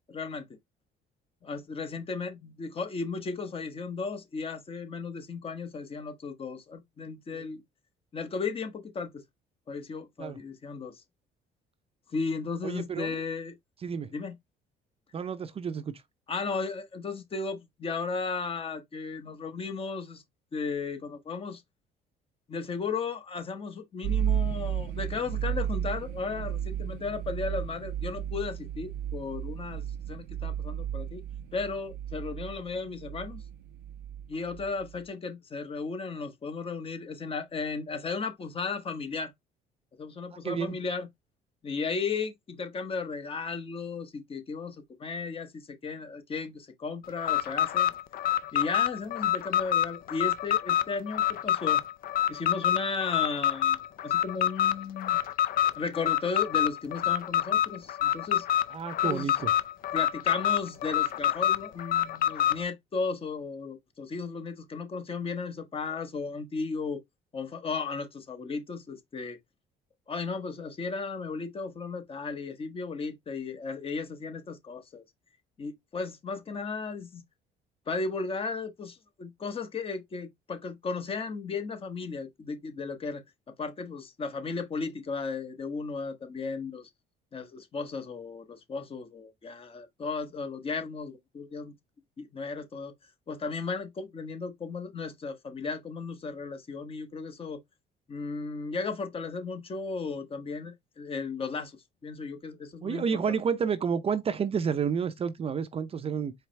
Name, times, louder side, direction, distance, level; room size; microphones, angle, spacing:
voice 1, 0.1-0.4 1.4-7.6 8.1-9.1 9.7-11.0 12.1-13.5 14.1-14.3 16.3-20.2 20.5-21.6 22.5-31.2 31.5-33.4 34.3-39.3 40.0-41.1 41.6-47.9 48.5-51.8 52.3-55.2 55.8-58.5 59.0-59.3 59.9-67.0 67.3-69.4 70.1-75.0 75.6-77.2 77.9-83.2 83.6-86.9 87.3-91.7 92.2-92.9 93.3-97.6 98.1-101.8 102.0-103.0, left 4 dB, 35° left, 1.1 m, -35 dB
voice 2, 12.6-13.2 13.8-14.1 15.1-16.0 40.4-40.8 58.7-59.5 102.8-106.3, right 6 dB, 35° right, 0.5 m, -30 dB
sound 1, 24.0-35.0, right 10 dB, 90° right, 0.5 m, -34 dB
Alarm, 47.2-62.6, left 11 dB, 60° left, 0.5 m, -27 dB
4.6 x 3.3 x 3.2 m
cardioid pair, 110°, 17 cm